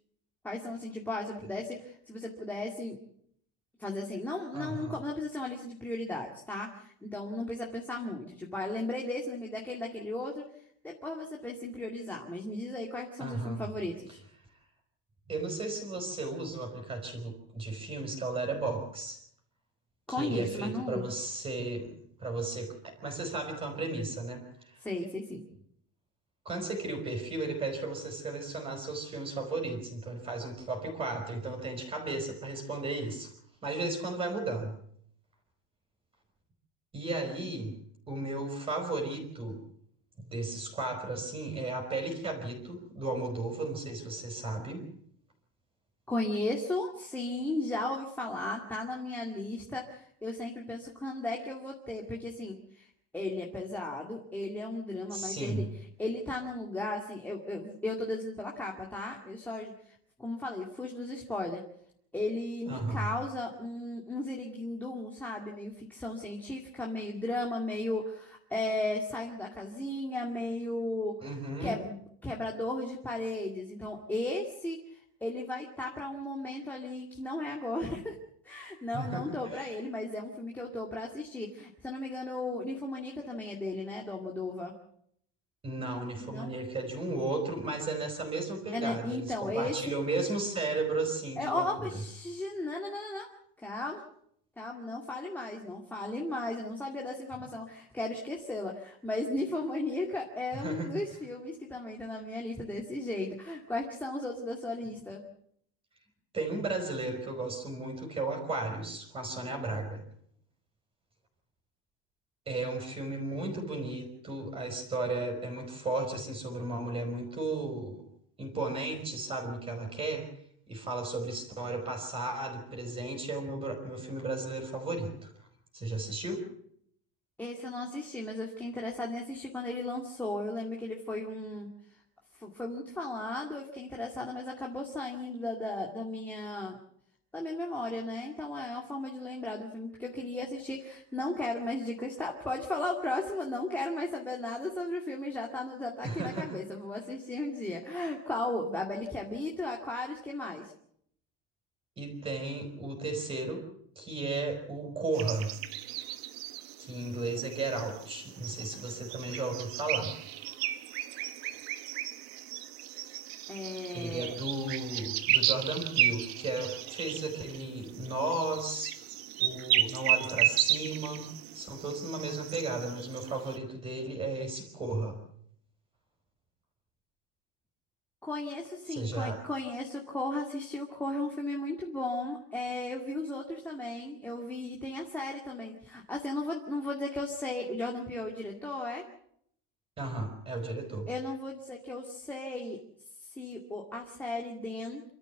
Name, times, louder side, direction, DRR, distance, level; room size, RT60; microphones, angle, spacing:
voice 1, 0.4-3.0 3.8-10.4 10.8-14.2 20.1-21.1 24.8-25.4 46.1-52.9 53.1-55.7 56.0-61.6 62.1-71.2 71.6-78.2 78.4-84.7 86.2-86.5 88.7-89.8 91.4-93.3 93.6-94.0 94.6-105.2 127.4-131.7 132.4-136.8 137.3-150.7 163.5-164.4 178.2-189.0 191.1-192.8 193.2-195.0, left 2 dB, 5° left, -2 dB, 2.2 m, -35 dB
voice 2, 4.5-5.0 13.2-13.6 15.3-19.2 20.1-21.9 22.2-24.8 26.4-33.3 33.6-34.8 36.9-37.8 38.1-39.6 40.2-44.8 55.1-55.7 62.7-63.1 71.2-71.8 78.9-79.7 85.6-91.9 100.5-100.9 104.9-105.0 106.3-110.0 112.5-118.0 118.4-120.3 120.7-125.3 125.7-126.4 146.0-146.6 152.0-153.6 153.9-155.5 156.8-160.1 163.9-169.1 169.4-171.3 171.5-175.2 178.9-179.4 190.0-191.1, right 2 dB, 20° right, 4 dB, 4.9 m, -35 dB
sound 1, 155.1-173.6, right 14 dB, 90° right, 1.4 m, -33 dB
27.5 x 13.5 x 8.2 m, 0.68 s
cardioid pair, 165°, 30 cm